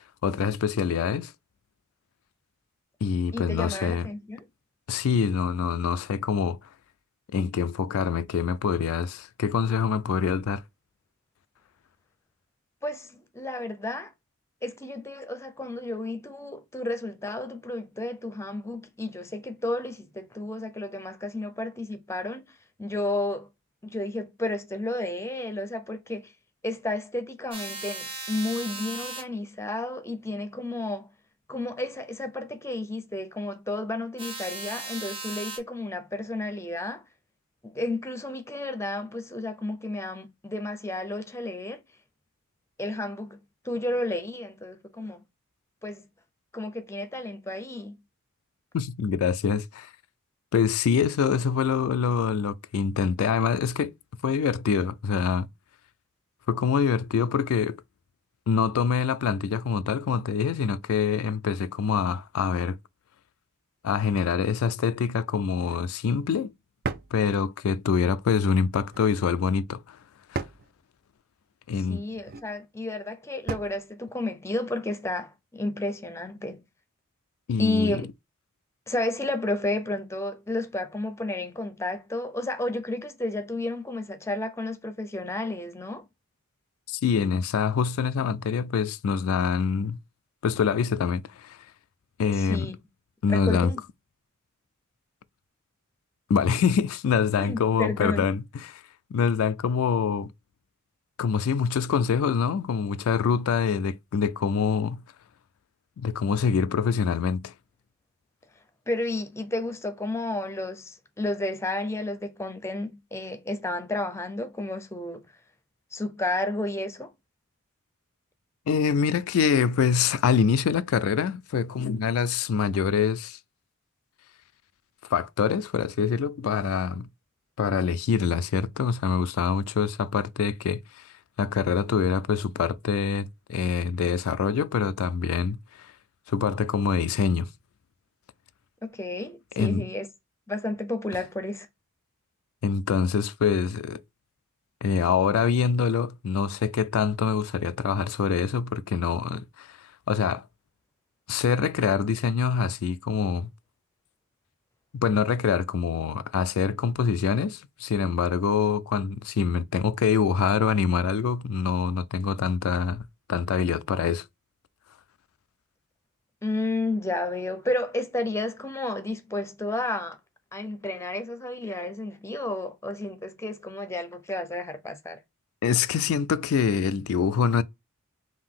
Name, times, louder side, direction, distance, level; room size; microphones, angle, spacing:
voice 1, 0.2-1.3 3.0-4.1 4.9-6.6 7.3-10.6 48.7-49.9 50.5-53.9 54.2-55.5 56.5-57.8 58.5-62.8 63.8-66.5 67.1-70.0 70.3-70.4 71.7-72.0 77.5-77.9 86.9-90.0 90.4-91.6 92.2-92.7 93.2-93.7 96.3-98.8 99.1-100.3 101.2-105.0 106.0-107.5 118.7-123.4 125.1-127.1 127.6-131.1 131.4-135.9 136.3-137.5 139.6-139.9 142.6-144.0 144.8-149.8 150.1-150.4 151.3-153.5 154.9-164.2 175.6-177.6, left 6 dB, 80° left, 0.3 m, -25 dB
voice 2, 3.3-4.5 12.8-14.1 14.6-23.5 23.8-26.3 26.6-31.1 31.5-37.0 37.6-41.8 42.8-43.4 43.6-45.2 45.8-46.0 46.5-48.0 71.9-76.6 77.6-78.1 78.9-86.0 92.3-92.8 93.3-93.8 97.4-98.2 108.9-115.3 115.9-117.1 138.8-140.1 140.5-141.7 166.4-170.2 170.5-175.2, left 2 dB, 15° left, 0.5 m, -32 dB
sound 1, 27.5-29.2 34.2-35.6, right 3 dB, 25° right, 0.9 m, -36 dB
sound 2, 65.5-65.9 66.8-67.2 68.7-69.1 70.3-70.7 72.1-72.5 73.5-73.8, right 4 dB, 45° right, 0.4 m, -35 dB
3.7 x 2.6 x 3.6 m
head